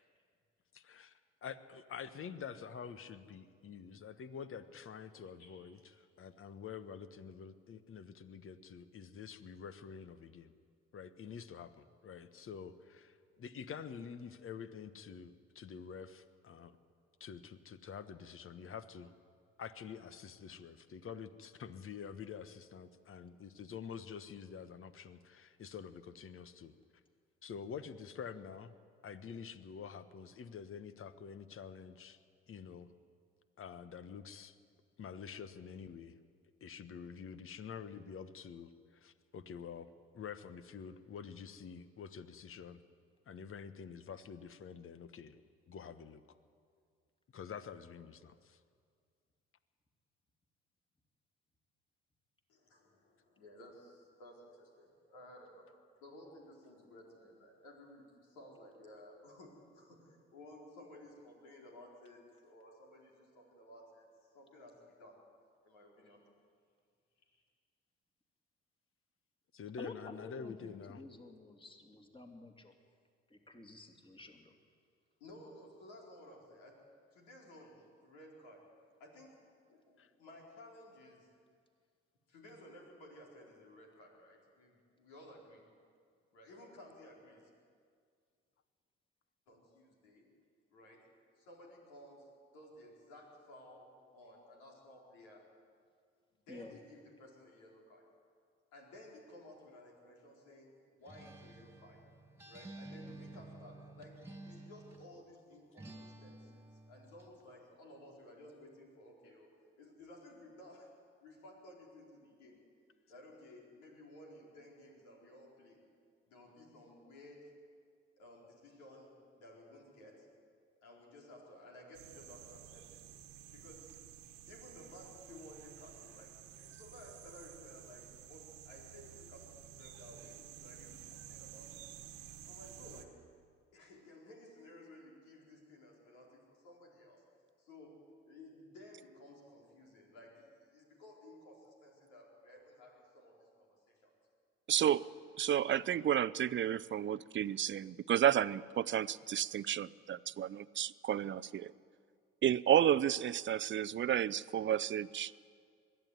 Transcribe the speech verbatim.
I I think that's how it should be used. I think what they're trying to avoid, and, and where we're going to inevitably get to, is this re-refereeing of a game, right? It needs to happen, right? So the, you can't leave everything to to the ref um, to, to to to have the decision. You have to actually assist this ref. They call it via video assistant, and it's, it's almost just used as an option instead of a continuous tool. So what you describe now, ideally should be what happens if there's any tackle, any challenge, you know, uh, that looks malicious in any way. It should be reviewed. It should not really be up to, okay, well, ref on the field, what did you see? What's your decision? And if anything is vastly different, then okay, go have a look, because that's how it's being used now. Yeah, that's that's interesting. Uh, the whole thing just seems weird to me. Like, everything sounds like yeah, well, somebody's complaining about it, or somebody's just talking about it. Something has to be done, in my opinion. So then, another everything now. Today's one was was that much of a crazy situation, though. No, no, so that's not what I'm saying. I, today's one, red card. I think my challenge is today's one. Everybody has said is a red card, right? We, we all agree, right? Even County agrees. On Tuesday, right? Somebody comes, does the exact foul on an Arsenal player, then yeah. they give the person a yellow card. And then they come out with an explanation saying, why is it a yellow card? Right? And then the week after, like, it's just all these inconsistencies. And it's almost like all of us, we are just waiting for, okay, it's, it's as if we've now refactored it into the game. That, okay, maybe one in ten games that we all play, there will be some weird um, decision that we won't get, and we just have to, and I guess we just have to accept it. Because even the man still want Newcastle, like, so that is better repair, like, well, I think Newcastle deserve that way, so I didn't think about it. But I feel like, there are many scenarios where you give this thing as penalty for somebody else. So it then becomes confusing, like, it's because the inconsistency that we're even having some of these conversations. So, so I think what I'm taking away from what Kade is saying, because that's an important distinction that we're not calling out here. In all of these instances, whether it's Kovacic,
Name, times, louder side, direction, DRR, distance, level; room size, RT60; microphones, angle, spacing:
voice 1, 0.7-10.5 10.9-16.8 17.2-19.1 19.6-26.7 27.4-28.7 29.0-32.2 32.5-32.9 33.6-34.6 35.0-36.2 36.6-39.9 40.1-42.8 43.3-45.4 45.7-46.2 47.3-48.6 69.5-71.0 80.0-80.1, left 7 dB, 45° left, 13 dB, 1.2 m, -48 dB
voice 2, 5.4-5.7 52.5-65.2 65.6-66.2 67.3-67.4 75.2-76.8 77.1-78.7 79.0-79.4 79.7-81.3 82.3-85.6 86.3-87.5 89.5-90.3 90.7-91.1 91.4-95.5 96.3-98.1 98.7-102.0 102.5-110.9 111.2-112.6 113.1-115.9 116.3-117.5 118.2-120.3 120.8-123.1 123.5-123.9 124.5-131.8 132.5-133.2 133.7-137.2 137.6-144.1 144.7-145.0, left 1 dB, 80° left, -1 dB, 4.5 m, -56 dB
voice 3, 69.8-72.7 73.3-74.6 96.5-96.7, left 3 dB, 15° left, 4 dB, 2.8 m, -51 dB
Acoustic guitar, 101.1-105.2 105.8-107.3, right 2 dB, 10° right, 2.4 m, -52 dB
sound 1, 121.9-133.1, right 11 dB, 80° right, 1.5 m, -53 dB
voice 4, 144.7-145.0 145.4-151.7 152.4-155.4, right 10 dB, 40° right, 18 dB, 0.6 m, -31 dB
21.0 x 13.5 x 9.5 m, 2.1 s
hypercardioid pair, 55°, 29 cm